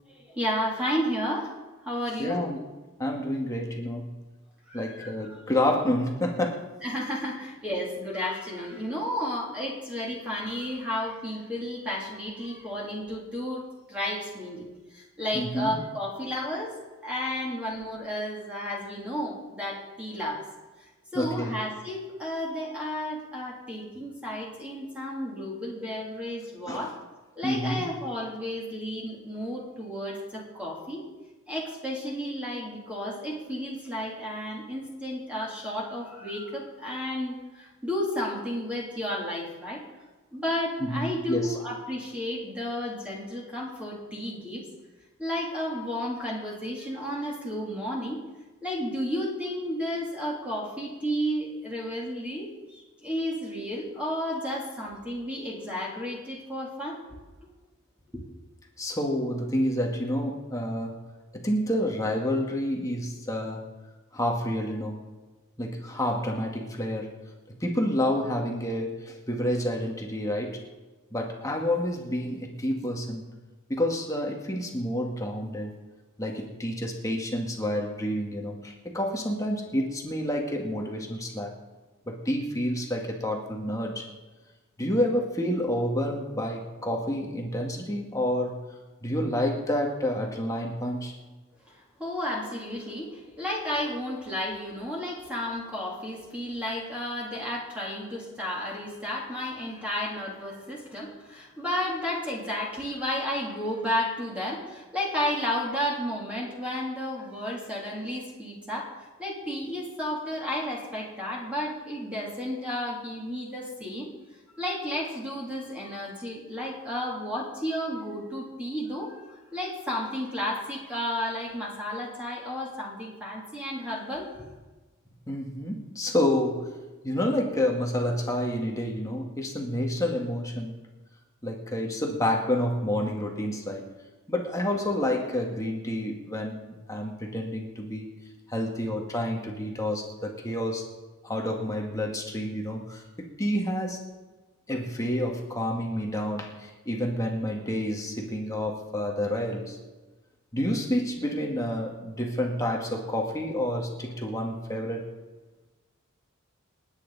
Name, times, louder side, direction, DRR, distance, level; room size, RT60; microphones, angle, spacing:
voice 1, 0.1-1.5 1.8-2.4 4.7-5.4 6.8-16.7 17.0-20.4 21.1-26.9 27.3-31.0 31.5-39.8 40.3-44.6 45.2-48.2 48.6-57.0 58.1-58.2 91.6-108.9 109.2-114.1 114.6-119.2 119.5-124.3, equal, 5° right, -5 dB, 3.3 m, -32 dB
voice 2, 2.2-2.6 3.0-4.1 4.7-6.7 15.3-15.8 21.1-21.6 26.7-26.9 27.4-27.9 40.8-41.6 58.8-61.0 61.3-63.7 64.1-65.0 65.6-67.1 67.5-70.6 71.1-73.2 73.7-75.7 76.2-81.5 82.1-84.1 84.8-88.6 89.0-91.2 125.3-126.8 127.0-130.7 131.4-133.9 134.3-138.1 138.5-140.9 141.2-144.1 144.7-149.8 150.5-155.1, left 1 dB, 15° left, 0 dB, 2.0 m, -29 dB
29.0 x 9.8 x 4.2 m, 1.2 s
head